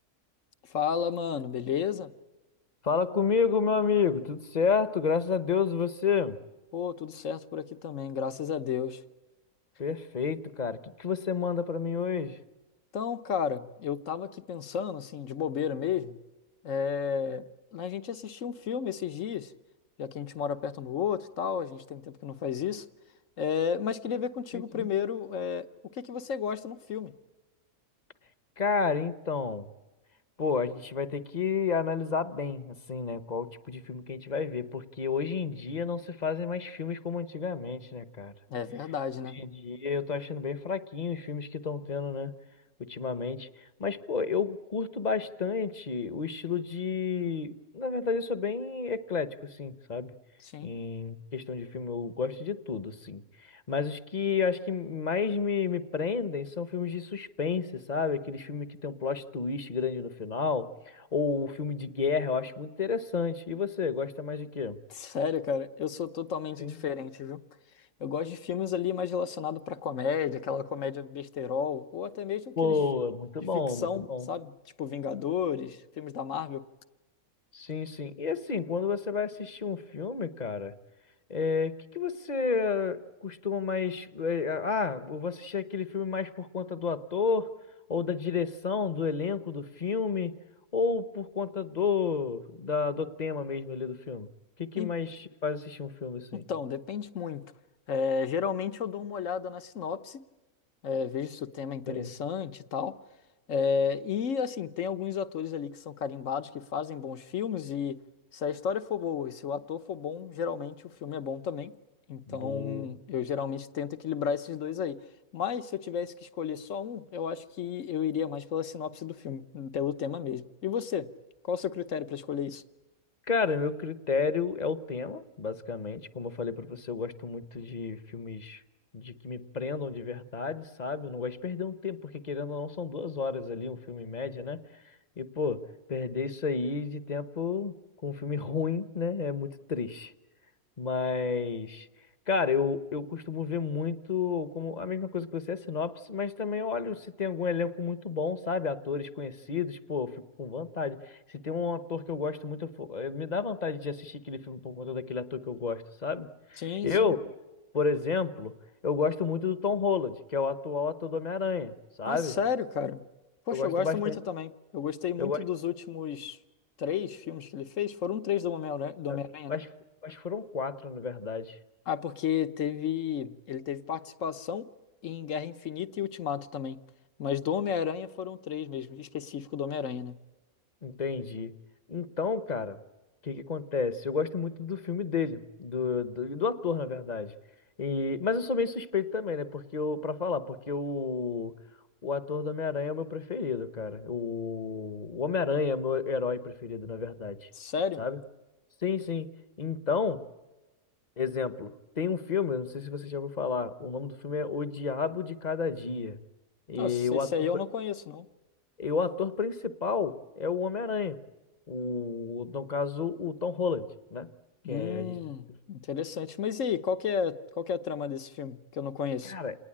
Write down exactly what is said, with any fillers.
Fala, mano, beleza? Fala comigo, meu amigo. Tudo certo? Graças a Deus, e você? Pô, tudo certo por aqui também, graças a Deus. Perfeito, cara. O que que você manda pra mim hoje? Então, cara, eu tava aqui pensando, assim, de bobeira mesmo, é... na gente assistir um filme esses dias, já que a gente mora perto um do outro e tal, a gente tem tempo que não faz isso. É, Mas queria ver Sim, contigo sim. primeiro, é, o que que você gosta no filme. Cara, então, pô, a gente vai ter que analisar bem, assim, né? Qual tipo de filme que a gente vai ver, porque hoje em dia não se fazem mais filmes como antigamente, né, cara? É verdade, né? Hoje em dia eu tô achando bem fraquinho os filmes que estão tendo, né? Ultimamente. Mas, pô, eu curto bastante o estilo de. Na verdade, eu sou bem eclético, assim, sabe? Sim. Em questão de filme, eu gosto de tudo, assim. Mas os que eu acho que mais me, me prendem são filmes de suspense, sabe? Aqueles filmes que tem um plot twist grande no final. Ou filme de guerra, eu acho muito interessante. E você, gosta mais de quê? Sério, cara, eu sou totalmente Sim. diferente, viu? Eu gosto de filmes ali mais relacionados pra comédia, aquela comédia besterol, ou até mesmo aqueles Pô, muito de bom, muito ficção, bom. sabe? Tipo Vingadores, filmes da Marvel. Sim, sim. E assim, quando você vai assistir um filme, cara, é, o que que você costuma mais. é, ah, eu vou assistir aquele filme mais por conta do ator, ou da direção, do elenco do filme, ou por conta do, da, do tema mesmo ali do filme? O que que E, mais te faz assistir um filme assim? então, depende muito. É, geralmente eu dou uma olhada na sinopse, é, vejo se o tema é Sim. interessante e tal. É, e assim, tem alguns atores ali que são carimbados, que fazem bons filmes, e se a história for boa e se o ator for bom, geralmente o filme é bom também. Boa. Então, eu geralmente tento equilibrar esses dois aí. Mas se eu tivesse que escolher só um, eu acho que eu iria mais pela sinopse do filme, pelo tema mesmo. E você? Qual o seu critério para escolher isso? Cara, meu critério é o tema, basicamente. Como eu falei pra você, eu gosto muito de filmes de que me prendam de verdade, sabe? Eu não gosto de perder um tempo, porque querendo ou não, são duas horas ali, um filme em média, né? E, pô, perder isso aí de tempo com um filme ruim, né? É muito triste. Mas, cara, eu, eu costumo ver muito como a mesma coisa que você, a sinopse, mas também olho se tem algum elenco muito bom, sabe? Atores conhecidos, pô, eu fico com vontade. Se tem um ator que eu gosto muito, eu fo- eh, me dá vontade de assistir aquele filme por conta daquele ator que eu gosto, sabe? Sim, sim. Eu, por exemplo, eu gosto muito do Tom Holland, que é o atual ator do Homem-Aranha, Ah, sabe? sério, cara? Eu Poxa, eu gosto gosto muito bastante. também. Eu gostei Eu muito gosto. dos últimos três filmes que ele fez. Foram três do Homem-Aranha, do Homem-Aranha, né? Mas, mas foram quatro, na verdade. Ah, porque teve, ele teve participação em Guerra Infinita e Ultimato também. Mas do Homem-Aranha foram três mesmo, específico do Homem-Aranha, né? Entendi. Então, cara, o que que acontece? Eu gosto muito do filme dele, do, do, do ator, na verdade. E, mas eu sou meio suspeito também, né? Porque eu, pra falar, porque o, o ator do Homem-Aranha é o meu preferido, cara. O, o Homem-Aranha é o meu herói preferido, na verdade. Sério? Sabe? Sim, sim. Então, exemplo, tem um filme, eu não sei se você já ouviu falar, o nome do filme é O Diabo de Cada Dia. E Nossa, o esse aí eu não ator conheço, não. e o ator principal é o Homem-Aranha. O, no caso, o Tom Holland, né? Que é, Hum, interessante. Mas e aí, qual que é, qual que é a trama desse filme que eu não conheço? cara,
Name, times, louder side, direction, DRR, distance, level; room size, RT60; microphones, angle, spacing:
voice 1, 0.7-2.1 6.7-9.0 12.9-16.2 16.6-17.5 17.7-19.5 20.0-22.8 23.4-25.7 25.9-27.1 38.5-39.4 50.4-50.7 65.0-67.4 68.0-72.7 73.5-74.5 74.8-76.6 94.8-94.9 96.5-97.4 97.9-100.2 100.8-102.9 103.5-108.0 108.3-111.7 112.1-115.0 115.3-121.1 121.4-122.6 156.6-157.1 162.1-163.0 163.5-166.4 166.8-169.6 171.9-174.7 175.0-176.8 177.2-180.2 197.5-198.0 206.8-208.3 214.6-219.3, left 7 dB, 60° left, 12 dB, 1.3 m, -32 dB
voice 2, 2.8-6.4 9.8-12.4 24.5-24.9 28.6-29.7 30.4-38.3 39.3-42.4 42.8-50.1 50.6-64.8 66.6-66.8 72.6-74.3 77.5-80.7 81.3-87.5 87.9-90.4 90.7-94.3 94.6-96.5 101.9-102.1 112.3-112.9 123.3-128.6 128.9-134.6 135.2-137.7 138.0-140.1 140.8-141.9 142.3-157.2 157.7-158.5 158.8-162.4 163.5-164.2 165.2-165.4 169.1-169.2 169.5-169.7 170.0-171.6 180.8-181.6 181.9-182.8 183.2-187.3 187.8-191.5 192.0-197.5 198.0-198.2 198.8-199.3 199.6-200.3 201.2-206.2 206.7-207.3 208.8-211.2 211.7-214.3 214.7-215.2 215.5-215.6 219.2-219.6, left 5 dB, 35° left, 13 dB, 1.0 m, -31 dB
28.5 x 20.0 x 8.7 m, 1.1 s
omnidirectional pair, 1.5 m